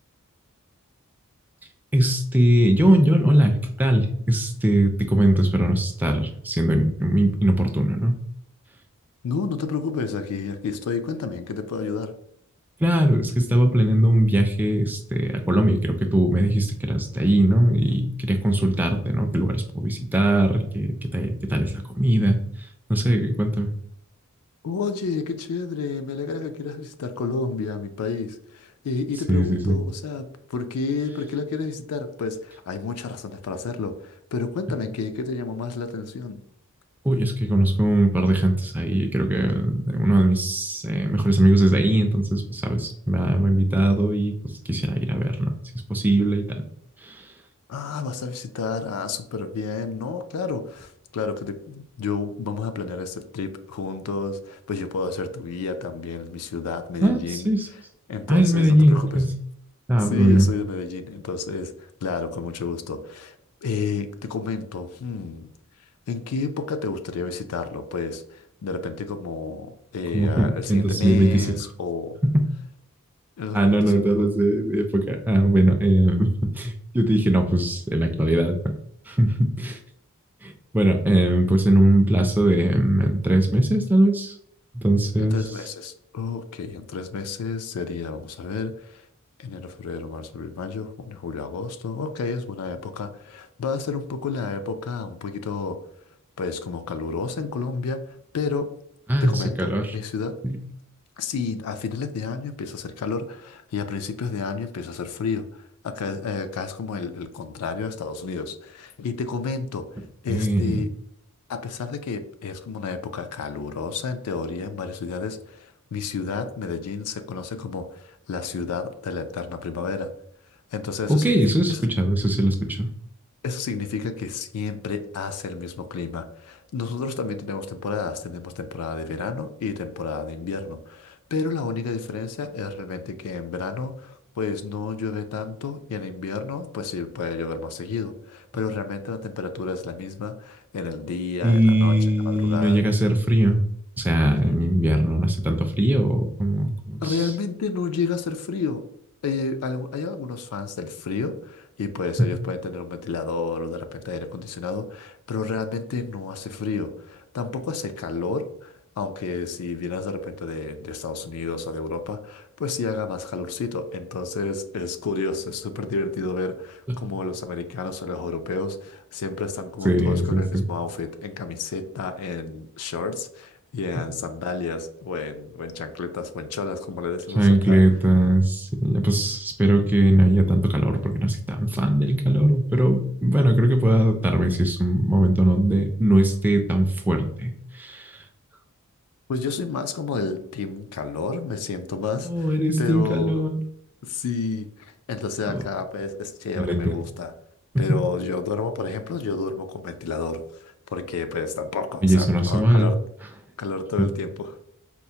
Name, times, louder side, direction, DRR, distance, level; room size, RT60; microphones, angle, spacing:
voice 1, 1.9-8.2 12.8-22.4 22.9-23.7 29.3-29.8 37.0-45.5 45.9-46.6 47.0-47.3 57.0-57.7 58.3-59.3 59.9-60.5 70.1-71.6 72.2-72.5 73.5-78.6 79.1-79.8 80.4-84.4 84.7-85.4 99.1-99.9 100.4-100.6 110.3-110.8 121.1-122.9 141.4-143.6 144.0-147.3 152.2-152.3 167.0-167.1 169.8-170.6 177.4-188.2 192.2-193.6 195.4-195.6 196.6-197.0 197.7-198.0 202.0-202.9, right 1 dB, 10° right, 4 dB, 0.3 m, -20 dB
voice 2, 9.2-12.1 24.6-36.4 47.7-57.5 58.1-59.2 60.1-61.7 62.0-63.3 63.6-65.5 66.1-72.2 73.4-74.2 85.2-89.0 89.4-95.8 96.4-98.7 99.2-100.4 101.2-110.9 111.5-120.1 120.7-121.4 121.7-121.8 123.4-142.0 142.3-142.8 147.0-148.8 149.2-177.8 189.3-192.3 192.8-193.4 194.0-197.3 197.8-203.0 203.6-204.6, left 4 dB, 90° left, 9 dB, 0.4 m, -30 dB
4.4 x 2.0 x 2.7 m, 0.71 s
head